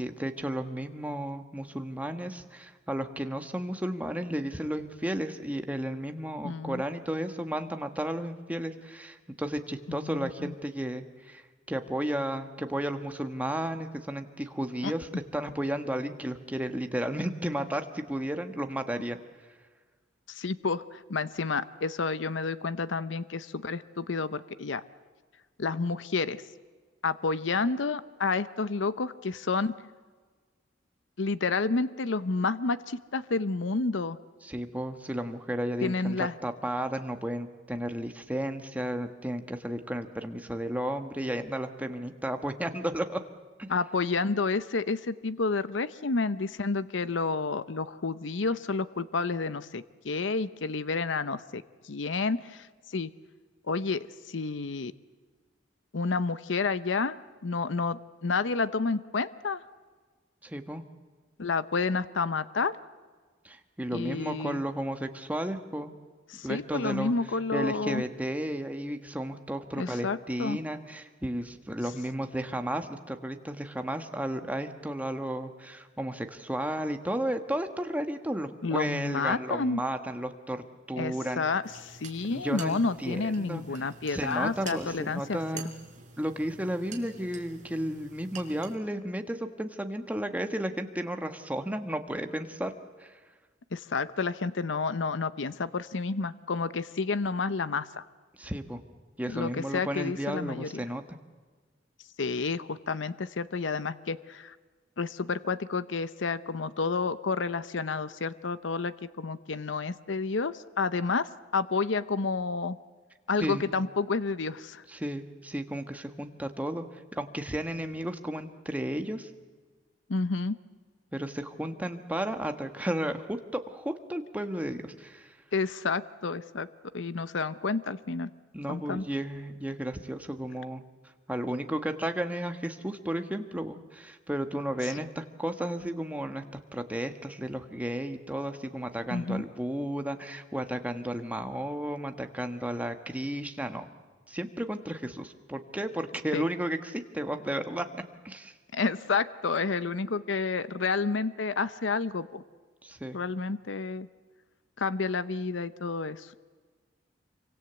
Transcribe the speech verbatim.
de hecho, los mismos musulmanes, a los que no son musulmanes, le dicen los infieles, y en el mismo Mm, Corán y todo eso manda matar a los infieles. Entonces, chistoso la ujú. gente que, que apoya, que apoya a los musulmanes, que son antijudíos, están apoyando a alguien que los quiere literalmente matar. Si pudieran, los matarían. Sí, pues, va encima, eso yo me doy cuenta también que es súper estúpido porque ya, las mujeres apoyando a estos locos que son literalmente los más machistas del mundo. Sí, pues, si las mujeres ya tienen que Tienen andar las... tapadas, no pueden tener licencia, tienen que salir con el permiso del hombre, y ahí andan las feministas apoyándolo. apoyando ese, ese tipo de régimen, diciendo que lo- los judíos son los culpables de no sé qué y que liberen a no sé quién. Sí, oye, si una mujer allá no, no, nadie la toma en cuenta, Sí, pues. la pueden hasta matar. Y lo mismo con los Y homosexuales, pues. sí, Estos pues de lo los mismo con los... L G B T, y ahí somos todos pro Exacto. Palestina, y los mismos de Hamas, los terroristas de Hamas, al- a, esto, a los homosexuales, y todo, todos estos raritos los Los cuelgan, los matan. matan, los torturan. Esa, sí, Yo no no, no tienen entiendo. ninguna Se piedad, o nota, sea, pues, se tolerancia cero. nota lo que dice la Biblia, que, que el mismo diablo les mete esos pensamientos en la cabeza y la gente no razona, no puede pensar. Exacto, la gente no, no, no piensa por sí misma, como que siguen nomás la masa, Sí, pues. Y eso lo que mismo lo sea pone que el dice la diablo, pues se mayoría. nota. Sí, justamente, ¿cierto? Y además que es súper cuático que sea como todo correlacionado, ¿cierto? Todo lo que como que no es de Dios, además apoya como algo que Sí, tampoco es de Dios. sí, sí, como que se junta todo. Aunque sean enemigos como entre ellos, Ujú. pero se juntan para atacar a justo, justo al pueblo de Dios. Exacto, exacto. Y no se dan cuenta al final. No, Son pues, y tantos. es, y es gracioso como al único que atacan es a Jesús, por ejemplo, po. Pero tú no ves en estas cosas así como en estas protestas de los gays y todo, así como atacando al Ujú. Buda o atacando al Mahoma, atacando a la Krishna, no. Siempre contra Jesús. ¿Por qué? Porque es el único Sí. que existe, vos, de verdad. Exacto, es el único que realmente hace algo, po. Sí. Realmente cambia la vida y todo eso.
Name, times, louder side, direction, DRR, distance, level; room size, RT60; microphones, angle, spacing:
voice 1, 0.0-19.2 34.4-43.2 43.6-43.7 60.4-60.8 63.4-65.9 66.4-67.1 67.5-81.4 82.3-83.6 84.1-85.7 86.2-92.7 93.0-93.2 98.4-98.8 99.2-101.0 113.4-113.6 114.9-119.3 121.1-125.4 128.5-130.8 131.3-143.9 144.3-148.5 152.8-153.2, right 1 dB, 10° right, 6 dB, 1.4 m, -33 dB
voice 2, 6.4-6.8 9.9-10.5 14.8-14.9 20.3-24.8 25.6-26.4 27.0-29.7 31.2-34.2 35.8-36.3 43.7-53.1 53.7-54.9 55.9-59.6 61.4-62.7 63.9-64.6 66.3-68.0 69.8-70.6 78.6-79.8 81.0-85.6 93.7-98.0 99.3-100.7 102.2-104.6 105.0-112.8 113.3-114.8 120.1-120.6 125.5-126.7 126.9-128.3 128.7-129.0 134.8-134.9 139.1-139.4 146.3-146.4 148.7-152.4 153.1-154.1 154.8-156.3, left 4 dB, 80° left, 14 dB, 0.7 m, -30 dB
sound 1, 81.6-88.8, right 5 dB, 40° right, 4.6 m, -48 dB
26.5 x 24.5 x 8.1 m, 1.4 s
head